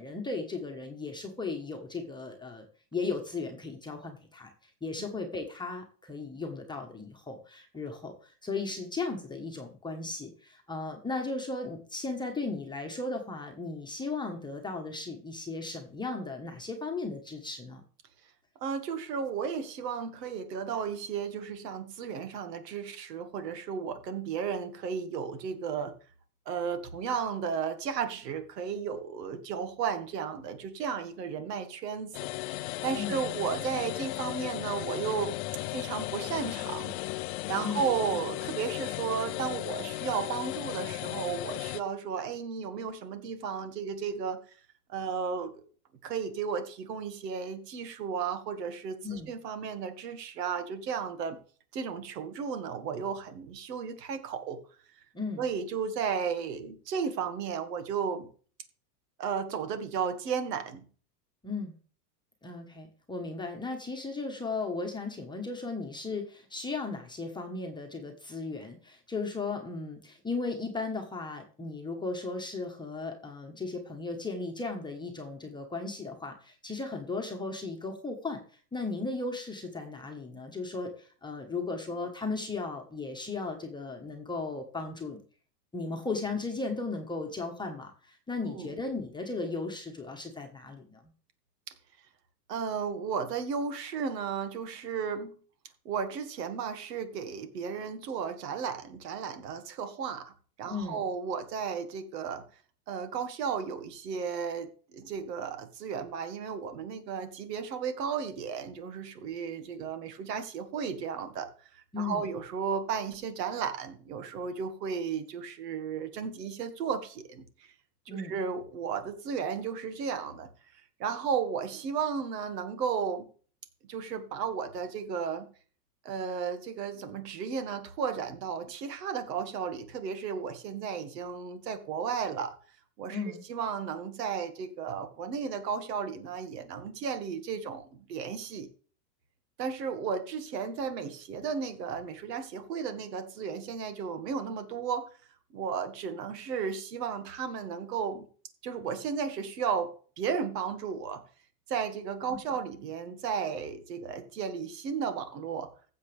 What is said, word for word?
人对这个人也是会有这个呃，也有资源可以交换给他，也是会被他可以用得到的以后日后，所以是这样子的一种关系。呃，那就是说现在对你来说的话，你希望得到的是一些什么样的哪些方面的支持呢？呃，就是我也希望可以得到一些就是像资源上的支持，或者是我跟别人可以有这个呃同样的价值，可以有交换这样的，就这样一个人脉圈子。但是我在这方面呢，我又非常不擅长。然后特别是说，当我需要帮助的时候，我需要说，哎，你有没有什么地方这个这个呃。可以给我提供一些技术啊，或者是资嗯讯方面的支持啊，就这样的这种求助呢，我又很羞于开口，所嗯以就在这方面我就呃走的比较艰难。嗯。OK，我明白。那其实就是说，我想请问，就是说你是需要哪些方面的这个资源？就是说，嗯，因为一般的话，你如果说是和呃这些朋友建立这样的一种这个关系的话，其实很多时候是一个互换。那您的优势是在哪里呢？就是说，呃，如果说他们需要，也需要这个能够帮助你们互相之间都能够交换嘛？那你觉嗯。得你的这个优势主要是在哪里呢？呃，我的优势呢，就是我之前吧是给别人做展览，展览的策划，然嗯后我在这个呃高校有一些这个资源吧，因为我们那个级别稍微高一点，就是属于这个美术家协会这样的。然后有嗯时候办一些展览，有时候就会就是征集一些作品，就嗯是我的资源就是这样的。然后我希望呢，能够就是把我的这个呃，这个怎么职业呢，拓展到其他的高校里，特别是我现在已经在国外了，我是嗯希望能在这个国内的高校里呢，也能建立这种联系。但是我之前在美协的那个美术家协会的那个资源，现在就没有那么多，我只能是希望他们能够就是我现在是需要别人帮助我，在这个高校里边再这个建立新的网络。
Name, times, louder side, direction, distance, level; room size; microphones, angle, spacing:
voice 1, 0.0-2.7 2.9-17.8 32.9-33.2 37.6-37.8 49.0-49.3 55.1-55.4 61.4-61.8 62.4-78.4 78.7-85.2 85.7-91.0 100.7-101.1 111.9-112.3 118.1-118.3 133.1-133.4, left 3 dB, 10° left, 1.3 m, -36 dB
voice 2, 18.6-25.9 26.5-35.4 35.7-36.9 37.5-44.4 44.9-45.6 46.0-51.4 51.7-54.6 55.4-58.3 59.2-60.8 88.4-88.7 92.5-95.3 95.9-100.3 100.6-102.4 102.9-104.7 104.9-117.7 118.1-120.5 121.0-123.3 123.9-125.5 126.0-132.5 133.0-138.7 139.6-145.1 145.5-148.3 148.6-151.2 151.7-155.7, right 6 dB, 75° right, 2.0 m, -34 dB
sound 1, 32.1-41.8, left 18 dB, 35° left, 0.4 m, -36 dB
15.0 x 7.6 x 3.4 m
supercardioid pair, 130°, 49 cm